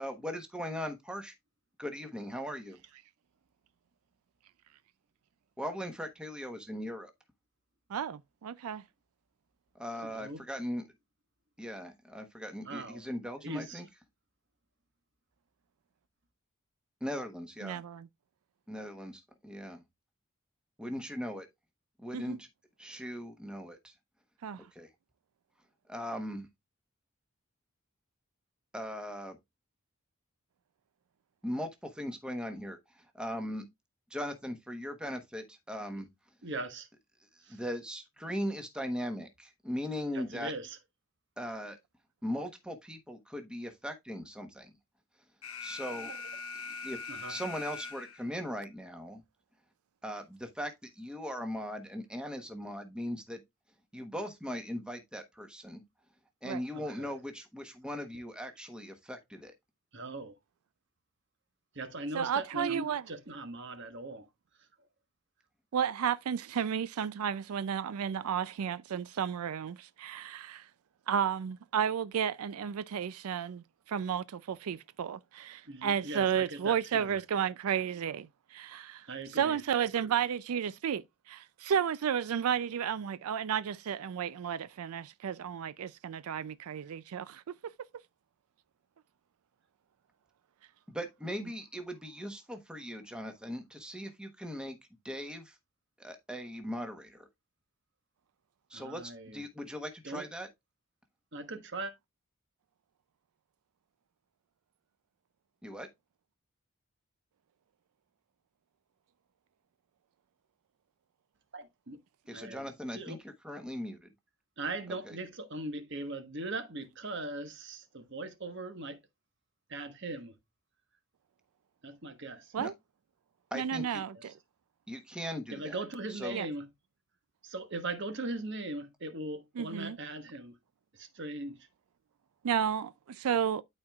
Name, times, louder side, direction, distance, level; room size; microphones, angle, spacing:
voice 1, 0.0-1.3 1.8-2.8 5.6-7.1 9.8-10.9 11.6-13.9 17.0-17.8 18.7-19.8 20.8-21.5 22.0-22.5 22.8-23.7 24.6-24.9 25.9-26.4 28.7-29.4 31.4-33.6 34.1-36.1 37.3-40.5 41.4-41.8 42.2-44.7 45.6-46.1 46.7-47.0 47.3-49.2 50.0-53.4 53.9-55.8 56.4-59.5 90.9-94.8 95.0-95.6 96.0-97.3 98.7-100.5 105.6-105.9 112.3-114.1 114.9-115.2 122.6-122.7 123.5-124.3 124.9-125.8 126.1-126.4, equal, 5° right, 1.0 m, -39 dB
voice 2, 7.9-8.8 17.6-18.1 22.1-22.4 24.4-24.6 56.4-56.6 62.1-63.0 65.7-70.7 71.1-87.4 122.5-122.7 123.5-124.1 126.3-126.5 129.6-130.0 132.4-133.6, right 8 dB, 80° right, 0.4 m, -32 dB
voice 3, 10.0-10.4 12.7-13.0 13.4-13.8 36.4-36.9 37.4-37.6 40.1-40.8 46.0-46.1 47.1-47.4 56.7-57.1 59.9-60.3 61.7-64.3 75.7-77.2 79.1-79.6 98.7-99.4 100.0-100.3 101.3-101.9 111.5-112.0 112.3-112.6 112.9-113.2 114.6-119.0 119.7-120.3 121.8-122.5 124.1-124.2 125.5-126.6 127.4-130.5 130.9-131.6, right 2 dB, 50° right, 1.3 m, -40 dB
Alarm, 45.4-48.4, left 5 dB, 75° left, 1.1 m, -42 dB
12.5 x 4.4 x 2.3 m
head